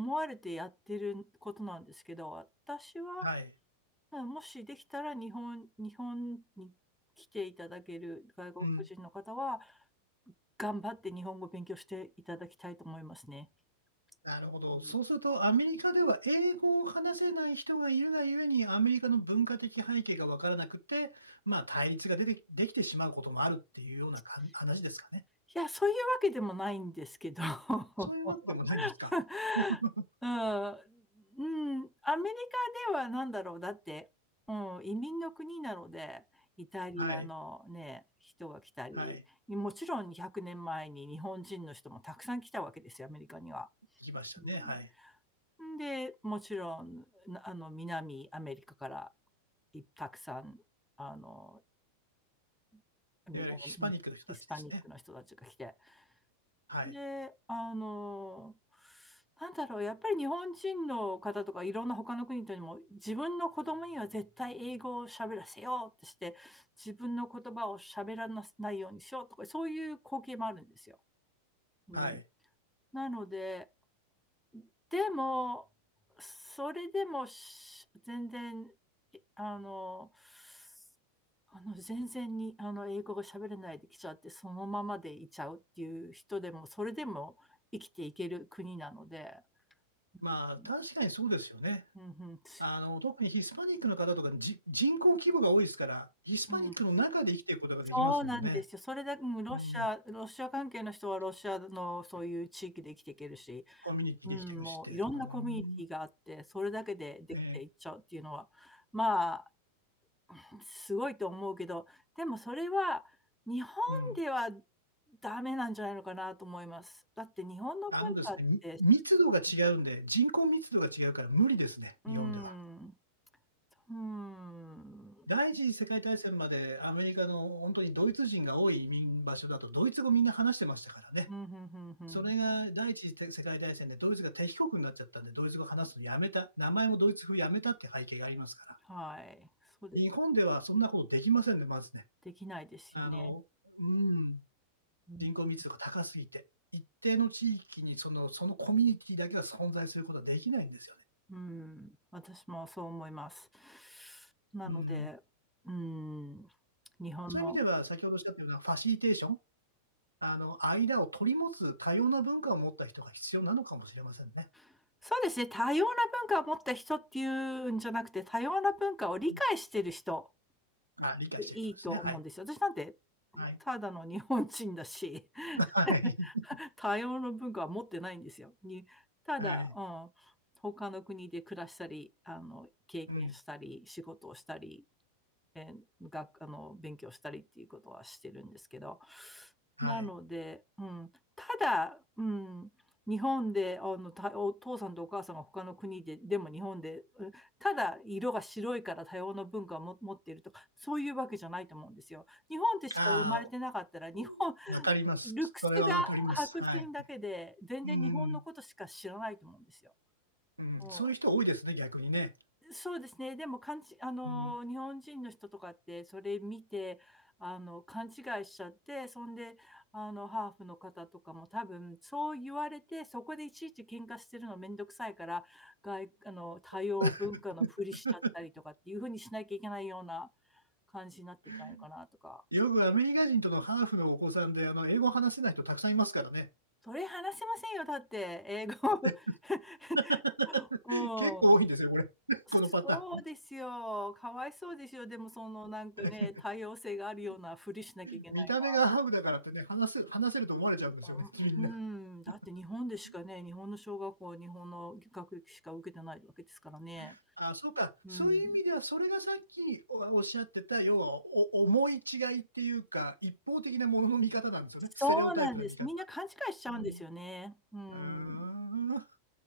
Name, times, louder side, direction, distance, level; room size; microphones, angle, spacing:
voice 1, 0.0-3.3 4.1-6.7 7.2-9.8 10.6-13.5 14.7-14.9 25.5-29.8 30.2-31.0 31.3-34.1 34.5-36.2 36.6-39.2 39.5-43.7 44.4-45.1 45.6-49.1 49.7-50.6 51.0-51.6 53.3-53.9 54.3-56.0 56.8-58.5 58.8-71.0 71.9-72.2 72.9-73.7 74.5-75.7 76.2-78.7 79.4-80.7 81.5-87.5 87.7-89.4 90.6-90.7 92.0-92.6 96.5-96.7 97.9-103.9 104.2-109.4 110.3-113.0 113.5-114.6 115.2-118.8 122.0-122.9 123.9-125.3 131.3-132.3 138.9-139.5 139.8-140.0 142.3-143.4 145.1-145.3 151.3-155.2 155.6-156.5 157.0-157.6 164.5-164.7 165.0-170.3 171.4-172.9 173.3-175.6 175.9-176.0 176.2-180.3 180.6-184.8 185.6-189.5 189.8-191.1 191.4-192.7 193.1-204.9 205.2-209.9 210.8-211.1 212.7-228.0 228.3-228.5 228.9-230.3 230.9-232.4 236.9-239.2 239.5-240.2 240.5-241.5 242.8-248.8 251.0-251.3 251.6-257.2 258.0-258.4 265.0-268.5, left 1 dB, 5° left, 0.4 m, -38 dB
voice 2, 14.2-25.2 28.1-29.1 29.6-29.9 37.0-37.3 38.9-39.2 44.0-44.9 53.3-54.4 54.7-54.8 56.7-56.9 71.9-72.2 90.2-91.8 92.6-98.1 98.4-98.6 99.5-99.9 103.8-105.0 105.2-105.8 107.3-107.6 113.9-114.1 117.9-122.5 125.3-131.3 132.1-138.8 139.9-142.0 142.9-143.4 143.7-144.4 145.2-146.4 146.7-150.9 154.6-155.1 157.3-159.4 160.2-164.5 171.0-171.5 171.9-172.2 173.4-173.6 175.6-176.4 179.4-179.7 183.1-183.3 189.8-190.1 203.0-203.4 204.2-204.4 204.7-205.3 205.6-206.8 207.8-208.4 210.6-212.3 214.2-214.5 227.0-227.3 228.0-228.1 231.5-231.9 232.5-236.5 240.4-243.2 246.0-246.3 248.1-251.7 257.0-265.6 266.7-267.0 267.9-269.0, right 2 dB, 85° right, 0.7 m, -31 dB
6.8 x 4.7 x 4.8 m
figure-of-eight pair, 90°, 0 cm